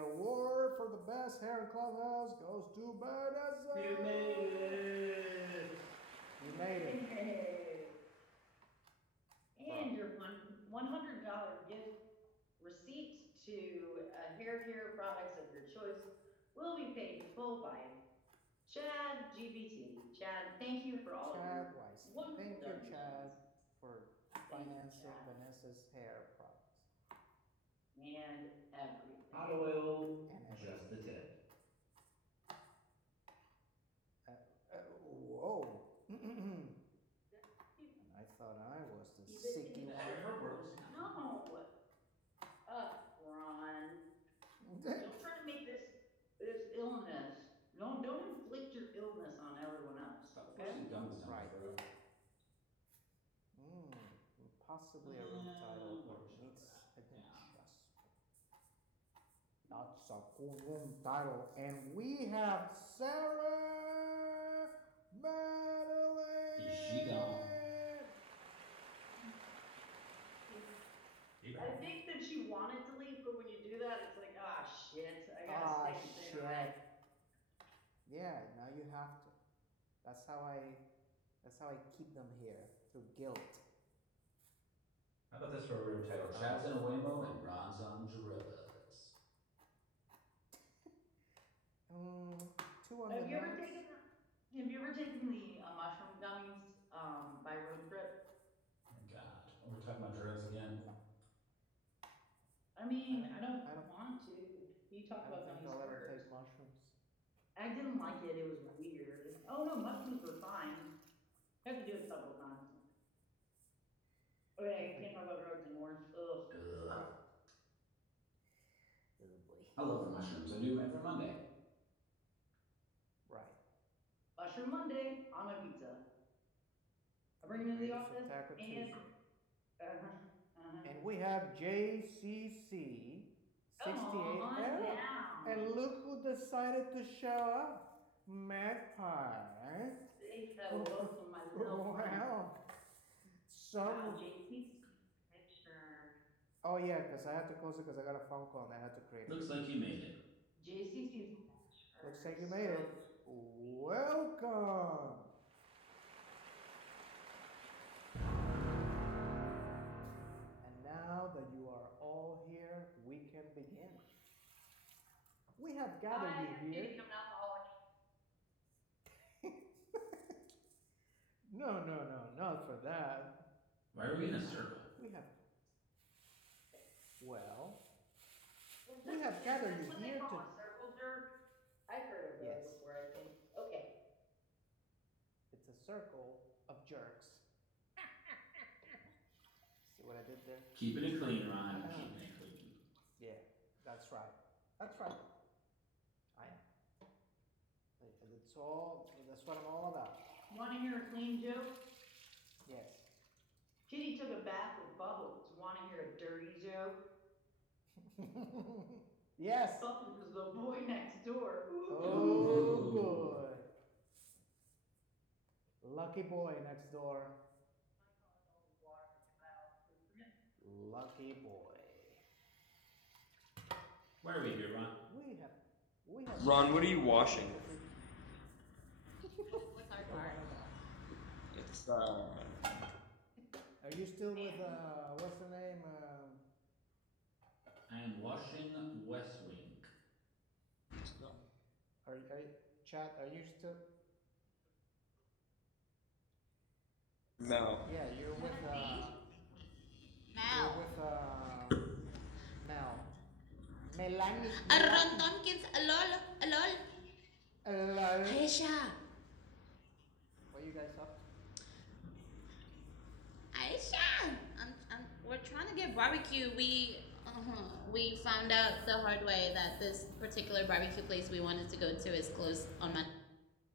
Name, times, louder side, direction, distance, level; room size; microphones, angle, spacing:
voice 1, 0.0-7.3 9.7-9.9 21.3-22.1 22.4-23.3 23.8-24.0 24.3-26.5 27.1-27.2 30.3-30.7 32.5-32.6 33.3-33.4 34.3-34.4 34.7-35.8 36.1-36.7 38.1-40.3 42.4-42.5 44.4-45.2 51.3-51.5 51.8-51.9 53.6-57.8 59.7-64.7 65.1-71.5 75.5-76.7 78.1-79.1 80.0-80.8 81.4-82.7 82.9-83.5 86.3-86.6 90.1-90.2 90.5-90.6 91.4-91.5 91.9-93.6 98.9-99.0 99.7-99.8 100.8-101.0 102.0-102.2 103.1-103.3 103.7-103.8 105.2-106.7 115.0-115.1 116.9-117.1 119.2-119.7 123.3-123.5 127.8-127.9 128.3-128.9 130.8-133.2 133.9-135.0 135.5-137.8 138.3-139.9 140.7-141.1 141.5-142.8 143.1-144.2 146.6-149.5 152.0-152.8 153.3-159.1 160.6-165.0 165.6-166.9 169.1-169.5 169.9-170.1 171.4-173.3 175.0-175.2 176.2-177.9 178.2-180.4 182.4-182.6 183.1-183.3 185.7-186.4 186.7-187.4 188.0-189.0 189.9-190.8 191.7-192.4 193.2-193.4 193.8-194.3 194.8-195.2 196.4-196.6 197.0-197.1 198.0-200.6 202.1-203.0 208.0-209.0 209.4-209.8 211.9-213.7 215.8-217.3 220.6-224.2 225.1-225.5 226.1-226.7 227.1-227.4 227.7-227.8 229.2-229.7 230.0-230.7 232.6-233.0 233.5-236.4 237.4-238.0 242.1-242.5 242.9-243.8 247.8-249.1 250.5-251.7 252.6-253.0 253.9-255.2 257.6-258.4 260.5-261.1 269.8-269.9 270.2-270.3, right 2 dB, 30° right, 0.3 m, -45 dB
voice 2, 3.7-5.9 29.3-30.1 30.5-31.2 39.9-40.9 50.3-51.7 55.0-56.8 57.1-57.5 66.6-67.4 69.2-69.3 71.4-71.7 85.3-89.1 98.9-100.7 116.5-117.0 119.8-121.4 149.3-150.1 158.1-161.1 173.9-174.8 190.7-192.7 193.8-194.0 212.0-213.3 224.2-224.9 237.9-239.8, right 1 dB, 85° right, 0.9 m, -44 dB
voice 3, 5.5-8.2 9.6-11.9 12.6-16.0 16.5-18.0 18.7-21.7 22.0-23.2 24.5-24.7 25.0-25.4 27.9-29.4 37.3-37.4 37.8-37.9 39.3-40.2 40.9-41.7 42.7-44.0 45.0-45.9 46.4-47.5 47.7-50.8 70.5-70.6 71.6-76.7 93.1-94.0 94.5-96.6 96.9-98.1 102.8-106.2 107.6-110.9 111.6-112.6 114.6-116.4 124.4-126.0 127.4-128.3 128.6-128.9 129.8-130.2 130.5-130.9 133.8-135.6 140.2-142.2 143.8-144.6 145.3-146.2 150.6-152.9 153.8-153.9 166.1-167.7 174.4-174.5 176.7-176.8 178.9-181.3 181.9-183.9 200.5-201.7 203.9-207.0 209.8-212.9 218.0-219.0 219.4-219.7 220.1-220.3 234.3-234.8 248.4-249.0, left 1 dB, 5° right, 0.8 m, -48 dB
voice 4, 226.3-229.2 229.9-232.6 240.9-241.4 247.4-249.0 249.6-253.0 253.5-254.0 254.5-257.1 258.3-259.8 260.4-260.7 261.5-262.7 263.5-273.0, left 5 dB, 65° left, 0.4 m, -38 dB
6.0 x 3.0 x 2.8 m
head